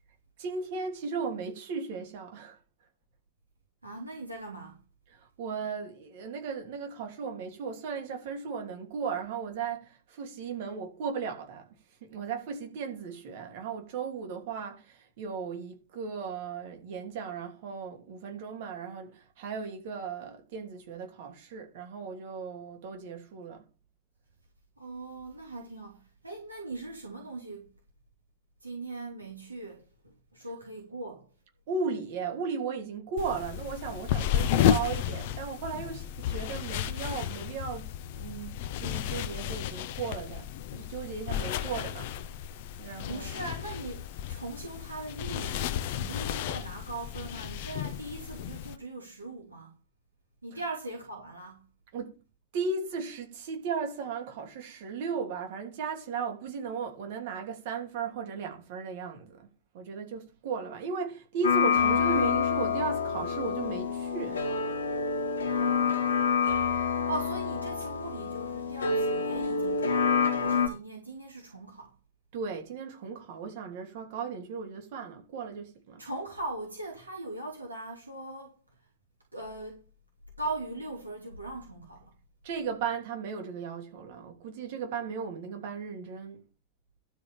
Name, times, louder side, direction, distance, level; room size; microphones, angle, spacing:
voice 1, 0.4-2.6 5.1-11.7 12.0-23.6 31.7-42.1 42.8-43.3 50.5-50.6 51.9-52.2 52.5-64.4 72.3-76.0 82.4-86.5, right 5 dB, 50° right, 3.0 m, -36 dB
voice 2, 3.8-4.8 24.8-27.7 28.6-31.3 43.0-49.7 50.4-51.7 65.5-72.0 76.0-78.9 79.3-79.8 80.4-82.1, right 2 dB, 80° right, 2.8 m, -40 dB
sound 1, 33.2-48.8, left 10 dB, 50° left, 1.0 m, -32 dB
sound 2, 61.4-70.7, left 6 dB, 70° left, 2.1 m, -27 dB
12.5 x 4.9 x 7.2 m
figure-of-eight pair, 90°, 0 cm